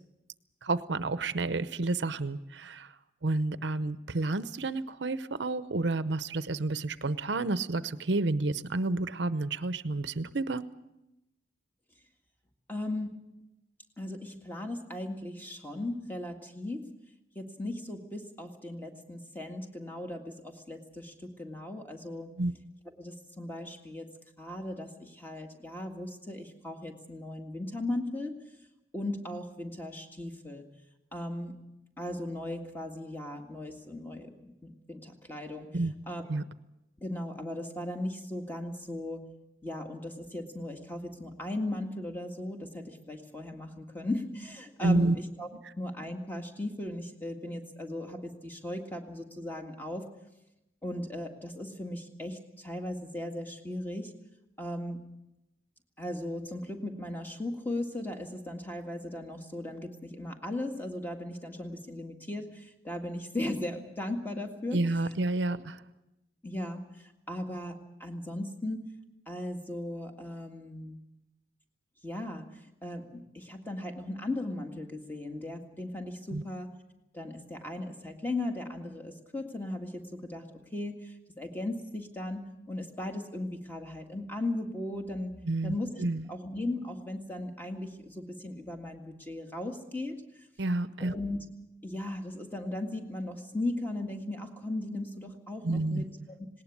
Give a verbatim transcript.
kauft man auch schnell viele Sachen. Und, ähm, planst du deine Käufe auch oder machst du das eher so 'n bisschen spontan, dass du sagst: „Okay, wenn die jetzt 'n Angebot haben, dann schaue ich da mal 'n bisschen drüber?“ Ähm, also, ich plane es eigentlich schon relativ, jetzt nicht so bis auf den letzten Cent genau oder bis aufs letzte Stück genau. Also, Mhm. ich hatte das zum Beispiel jetzt grade, dass ich halt, ja, wusste, ich brauche jetzt 'n neuen Wintermantel und auch Winterstiefel. Ähm, also, neu quasi ja, neues neue Winterkleidung. Mhm. Ähm, Ja. genau, aber das war dann nicht so ganz so: „Ja, und das ist jetzt nur ich kaufe jetzt nur einen Mantel oder so.“ Das hätte ich vielleicht vorher machen können. Ähm, ich Mhm. kaufe nur ein Paar Stiefel und ich, äh, bin jetzt also, habe jetzt die Scheuklappen sozusagen auf und, äh, das ist für mich echt teilweise sehr, sehr schwierig. Ähm, also, zum Glück mit meiner Schuhgröße, da ist es dann teilweise dann noch so, dann gibt's nicht immer alles. Also, da bin ich dann schon 'n bisschen limitiert. Da bin ich sehr, sehr dankbar dafür. Ja, ja, ja. Ja, aber ansonsten also, ähm, ja, ähm, ich habe dann halt noch 'n anderen Mantel gesehen, der den fand ich Mhm. super. Dann ist der eine ist halt länger, der andere ist kürzer. Dann habe ich jetzt so gedacht: „Okay, das ergänzt sich dann und ist beides irgendwie grade halt im Angebot.“ Dann dann muss ich das Mhm. auch nehmen, auch wenn's dann eigentlich so bisschen über mein Budget rausgeht. Ja, ja. Und ja, das ist dann und dann sieht man noch Sneaker und dann denke ich mir: „Ach komm, die nimmst du doch auch noch mit.“ Mhm. Und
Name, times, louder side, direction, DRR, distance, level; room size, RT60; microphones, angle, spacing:
voice 1, 0.6-2.9 3.2-10.7 22.4-22.5 35.7-35.9 36.3-36.4 44.8-45.2 64.7-65.8 76.3-76.4 85.5-86.2 90.6-91.2 95.6-96.0, right 2 dB, 70° right, 13 dB, 0.8 m, -30 dB
voice 2, 12.7-13.2 14.0-16.9 17.4-22.3 23.0-24.1 24.4-28.3 28.9-30.6 31.1-31.6 32.0-35.7 36.1-36.2 37.0-39.2 39.6-45.5 45.8-50.1 50.8-54.1 54.6-55.0 56.0-64.8 66.4-68.8 69.3-71.0 72.0-72.4 72.8-76.7 77.1-85.3 85.6-86.0 86.3-90.2 91.0-91.4 91.8-96.5, left 1 dB, 10° left, 4 dB, 1.9 m, -37 dB
19.0 x 19.0 x 8.6 m, 0.91 s
head